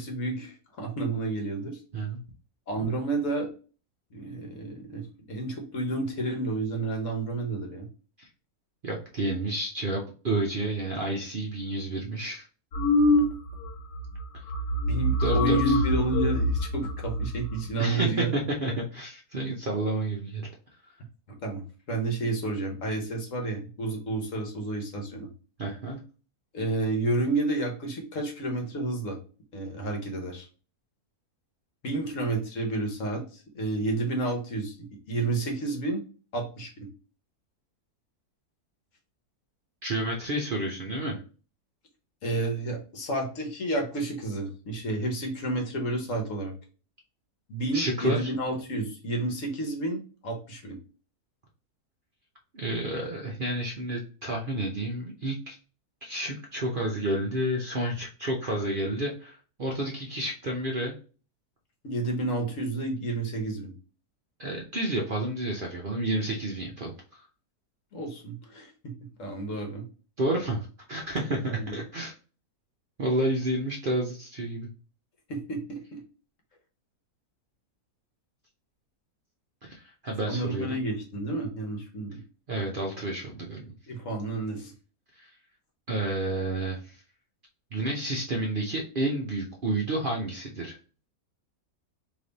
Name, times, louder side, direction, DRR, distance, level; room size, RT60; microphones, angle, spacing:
voice 1, 0.0-1.8 2.7-3.5 4.1-7.9 14.9-18.3 21.4-25.3 26.5-29.2 29.5-30.5 31.8-36.0 36.3-36.9 42.2-46.5 47.5-50.8 61.8-63.7 67.9-68.9 69.2-69.9 71.5-71.8 75.3-76.0 80.3-82.2 83.9-84.7, right 2 dB, 60° left, 3 dB, 1.3 m, -31 dB
voice 2, 8.8-12.5 15.2-15.8 17.8-20.5 25.6-26.0 39.8-41.2 47.7-48.3 52.5-55.6 56.0-60.9 64.4-67.2 70.2-72.1 73.0-74.7 79.6-80.8 82.5-83.7 85.1-85.3 85.9-87.0 87.7-90.8, right 1 dB, 50° right, -1 dB, 0.7 m, -30 dB
sound 1, 12.7-13.7 13.9-14.2 14.5-17.7, left 1 dB, 80° left, 1.4 m, -24 dB
3.4 x 3.0 x 3.9 m, 0.36 s
omnidirectional pair, 1.6 m